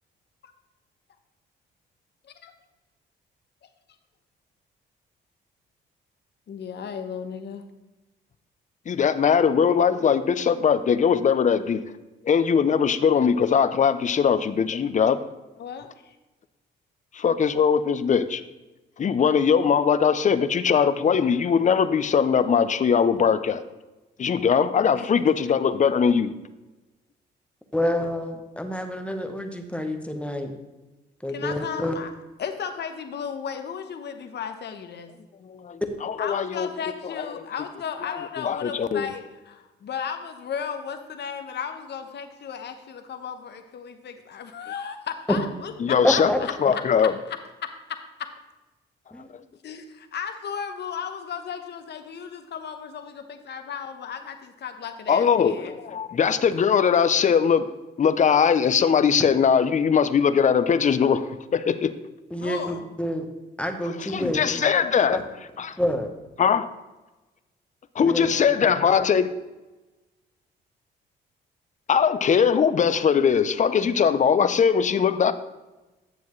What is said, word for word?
Yeah, I ain't little nigga. You that mad in real life? Like, bitch, suck my dick. It was never that deep. And you would never spit on me because I clap the shit out you, bitch. You dumb. What? Fuck is wrong with this bitch? You running your mouth like I said, but you try to play me. You would never be something up my tree I would bark at. Is you dumb? I got freak bitches that look better than you. Well, I'm having another orgy party tonight. Can I come? It's so crazy, Blue. Wait, who was you with before I tell you this? I, I was gonna text you. I was gonna. I don't know what it was like, but I was real. What's the name? And I was gonna text you and ask you to come over and can we fix our. Yo, shut the fuck up. I swear, Blue. I was gonna text you and say, "Can you just come over so we can fix our problem?" But I got these cock blocking. Oh, that's the girl that I said look look alright, and somebody said, "Nah, you you must be looking at her pictures the wrong way." Yeah, I go. Who just said that? Huh? Who just said that, Monte? I don't care who best friend it is. Fuck is you talking about? All I said was she looked up.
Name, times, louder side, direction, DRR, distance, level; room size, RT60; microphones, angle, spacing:
voice 1, 6.5-7.6 15.6-16.2 24.9-25.3 31.3-32.1 32.4-35.1 36.2-47.4 47.6-48.3 49.6-55.7 62.4-62.9, left 7 dB, 60° left, 7 dB, 1.0 m, -35 dB
voice 2, 8.9-11.8 12.2-15.3 17.1-18.4 19.0-23.6 24.2-26.3 35.4-36.7 38.4-39.1 45.8-46.3 46.6-47.1 55.1-57.7 58.0-61.9 63.8-65.2 65.6-65.8 66.4-66.7 68.0-69.3 71.9-75.3, left 7 dB, 40° left, 12 dB, 0.6 m, -21 dB
voice 3, 27.7-30.5 31.2-31.9 45.3-45.4 46.0-46.4 49.1-49.3 62.3-63.3 63.6-64.4 65.1-65.2 65.8-66.1 68.0-68.3, left 1 dB, 5° left, 5 dB, 1.1 m, -27 dB
9.4 x 7.0 x 3.2 m, 1.1 s
supercardioid pair, 70°, 20 cm